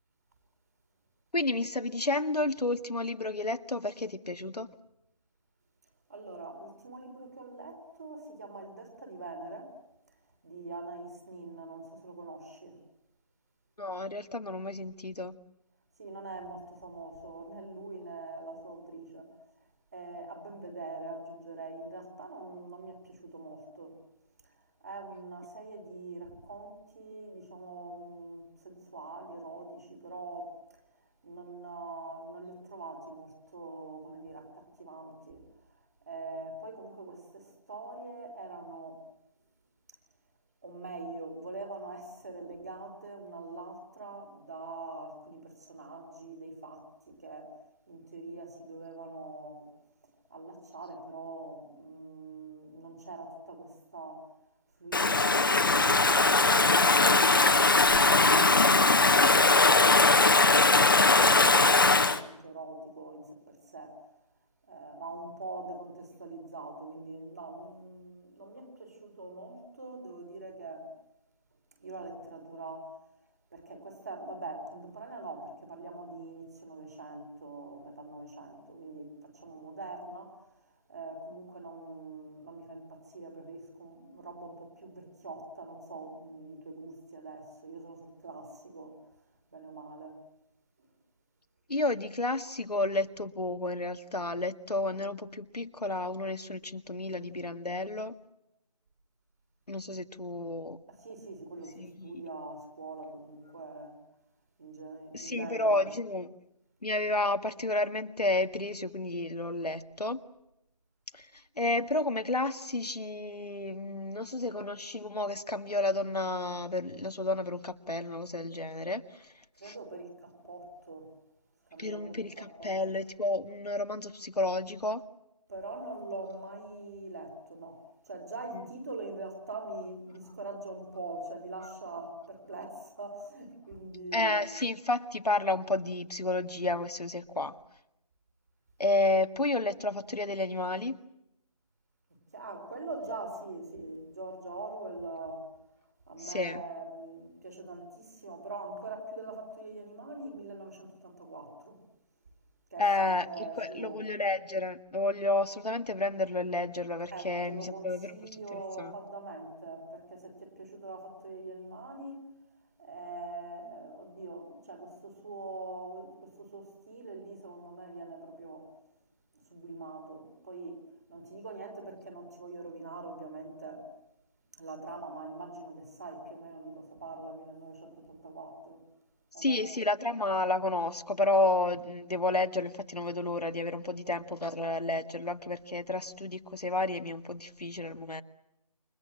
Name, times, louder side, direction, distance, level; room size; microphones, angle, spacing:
voice 1, 1.3-4.7 13.8-15.4 91.7-98.2 99.7-100.8 101.8-102.2 105.1-106.3 106.8-110.2 111.1-111.3 111.6-119.0 119.6-119.7 121.8-125.0 134.1-137.5 138.8-141.0 146.2-146.6 152.8-159.0 179.4-188.2, left 2 dB, 90° left, 1.9 m, -31 dB
voice 2, 6.1-9.7 10.4-12.8 16.0-19.3 19.9-24.0 24.8-30.6 31.2-35.4 36.0-39.0 40.6-47.5 47.9-49.7 50.3-54.3 54.8-58.8 59.4-64.0 64.6-70.9 71.8-72.9 73.5-80.4 80.9-89.0 89.5-90.2 100.9-103.9 104.6-105.8 119.6-121.1 121.7-122.8 125.5-134.4 142.3-145.5 146.1-151.8 152.7-154.0 157.1-162.2 162.8-168.7 169.5-170.8 171.1-173.9 174.5-178.8 179.3-179.6, right 2 dB, 25° right, 4.1 m, -43 dB
Stream / Ocean, 54.9-62.2, left 3 dB, 35° left, 1.4 m, -21 dB
29.0 x 25.0 x 7.6 m
figure-of-eight pair, 170°, 20 cm